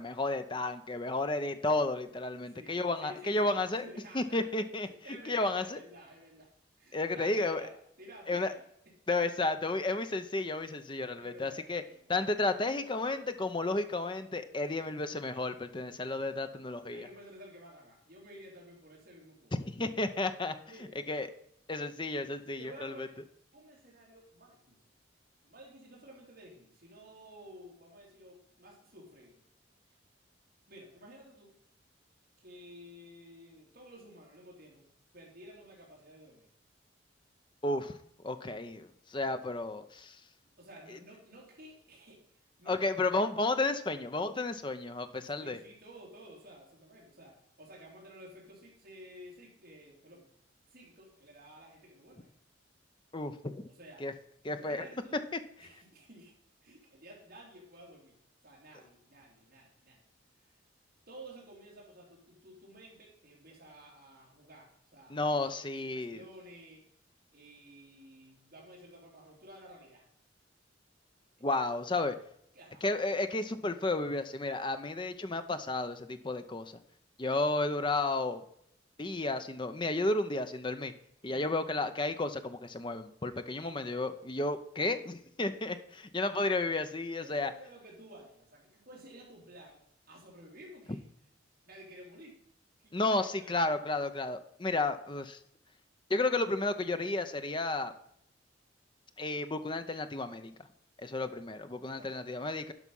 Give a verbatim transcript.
mejor de tanque, mejores de todo, literalmente. ¿Qué ellos van a, ¿qué ellos van a hacer? ¿Qué ellos van a hacer? Es lo que te digo, es una, no, exacto, es muy sencillo, muy sencillo realmente. Así que, tanto estratégicamente como lógicamente, es diez mil veces mejor pertenecer a lo de la tecnología. Yo me iría también por ese mismo. Es que es sencillo, es sencillo, realmente. Un escenario más difícil. Más difícil no solamente de sino, vamos a decirlo, más sufrido. Mira, imagínate tú que todos los humanos al mismo tiempo perdiéramos la capacidad de dormir. Uf, ok. O sea, pero... O sea, no, no que... Ok, pero vamos, vamos a tener sueño, vamos a tener sueño, a pesar de... Sí, todo, todo, o sea, exactamente. O sea, o sea que vamos a tener los efectos sí, sí, sí, eh, perdón, psíquicos que le da a la gente que no duerme. Uf, o sea, qué, qué feo. Que ya nadie pueda dormir. O sea, nadie, nadie, nadie, nadie. Todo eso comienza, o sea, tu, tu, tu, tu mente empieza a jugar. O sea, no, sí. Wow, ¿sabes? Es que, es que es súper feo vivir así. Mira, a mí de hecho me ha pasado ese tipo de cosas. Yo he durado días sin dormir. Mira, yo duro un día sin dormir. Y ya yo veo que, la, que hay cosas como que se mueven. Por pequeños momentos. Yo, y yo, ¿qué? Yo no podría vivir así, o sea. ¿Cuál sería tu plan? ¿A sobrevivir? Porque nadie quiere morir. No, sí, claro, claro, claro. Mira, pues, yo creo que lo primero que yo haría sería eh, buscar una alternativa médica. Eso es lo primero, buscar una alternativa médica.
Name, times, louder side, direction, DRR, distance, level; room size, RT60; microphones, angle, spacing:
voice 1, 0.0-3.8 4.1-4.9 5.3-5.8 6.9-7.7 8.3-8.5 9.1-11.8 12.1-17.1 19.6-20.5 21.1-21.3 21.7-23.1 37.6-37.9 38.2-40.2 42.7-45.6 53.1-53.7 54.0-54.1 54.4-54.9 65.1-66.2 71.4-72.2 72.8-76.7 77.2-78.4 79.0-80.9 81.2-87.5 92.9-95.4 96.1-97.9 99.2-100.5 101.0-102.7, left 2 dB, 25° left, 9 dB, 0.6 m, -32 dB
voice 2, 2.5-3.6 3.8-4.4 4.8-6.5 6.8-7.7 8.0-8.7 11.2-12.1 16.9-19.5 20.7-20.9 22.6-23.2 23.5-24.8 25.4-29.4 29.9-30.0 30.7-31.6 32.4-36.5 40.6-42.2 42.6-43.2 45.4-50.3 50.7-52.3 53.7-54.1 54.5-55.2 55.6-56.3 56.6-58.1 58.4-60.0 60.4-60.6 61.1-65.3 65.8-66.8 67.3-70.1 72.5-72.8 83.5-83.8 87.2-89.8 90.1-91.1 91.7-92.4 92.8-93.6 101.9-102.2, equal, 50° right, -3 dB, 2.9 m, -53 dB
11.0 x 5.7 x 5.4 m, 0.74 s
head